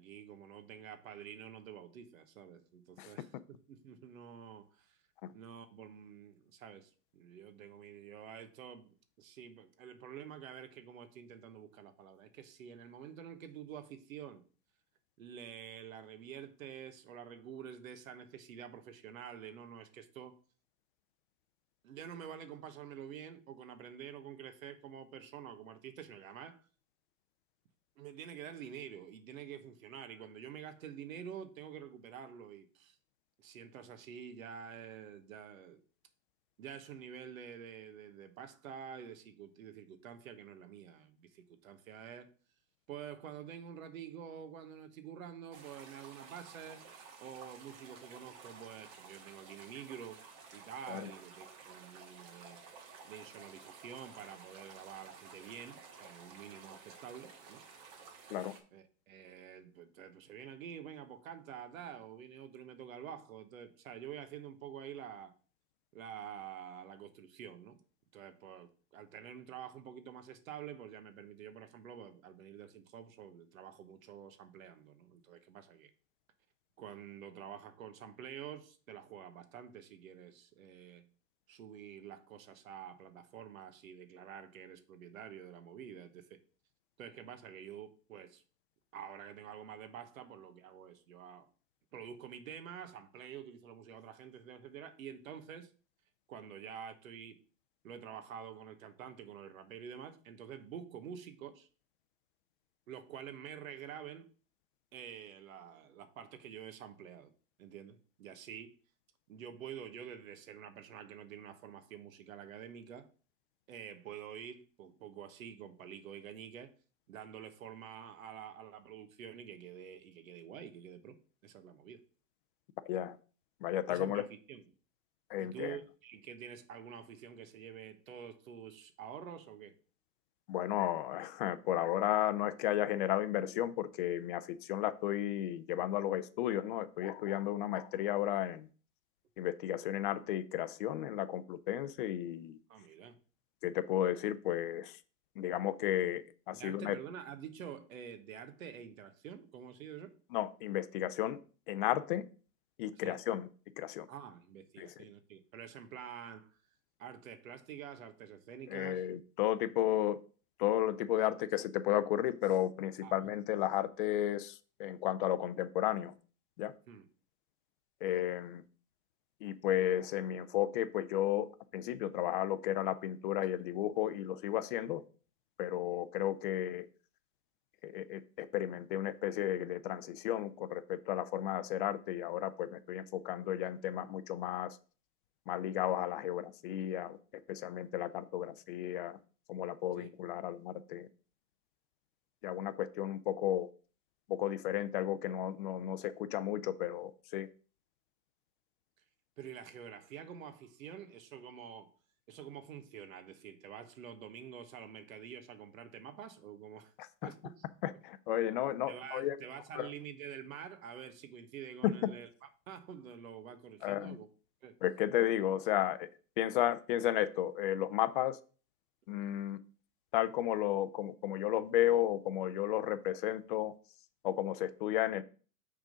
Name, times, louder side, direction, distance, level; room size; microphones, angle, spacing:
voice 1, 0.0-5.0 5.3-14.4 15.2-20.4 21.8-26.6 28.0-33.0 33.4-35.8 36.6-42.3 42.9-46.8 47.2-50.2 50.5-52.6 53.0-57.6 58.3-65.3 65.9-67.8 68.1-75.9 76.8-81.1 81.5-86.4 87.0-88.4 88.9-91.5 91.9-95.7 96.3-97.4 97.8-101.7 102.9-104.3 104.9-107.3 107.6-108.7 109.3-113.1 113.7-116.7 117.1-121.2 121.4-122.0 123.9-124.6 125.4-129.7 142.7-143.1 146.6-150.2 152.9-153.2 154.1-156.6 157.0-159.0 163.0-163.3 166.9-167.1 190.0-190.1 199.4-201.9 202.3-206.9 207.2-207.6 208.9-212.3 212.7-214.3 214.6-214.7, right 8 dB, 75° right, 1.2 m, -48 dB
sound 1, 45.5-58.6, right 5 dB, 40° right, 1.5 m, -54 dB
voice 2, 122.9-123.2 123.6-124.2 125.3-125.8 130.5-138.7 139.4-142.6 143.6-145.0 145.4-147.0 150.3-151.4 151.7-152.2 152.8-153.5 153.8-154.1 154.8-154.9 158.7-160.2 160.6-166.1 166.6-166.7 168.0-168.6 169.4-171.5 171.7-175.0 175.6-176.9 177.8-184.8 185.5-187.2 187.5-189.2 189.5-191.1 192.4-193.7 194.3-197.5 207.8-209.4 209.7-209.9 211.8-212.1 213.8-214.2 214.8-216.1 216.4-218.4 219.1-219.6 220.1-223.7 224.2-225.2, left 12 dB, 40° left, 0.5 m, -33 dB
6.5 x 3.7 x 5.0 m
hypercardioid pair, 145°, 41 cm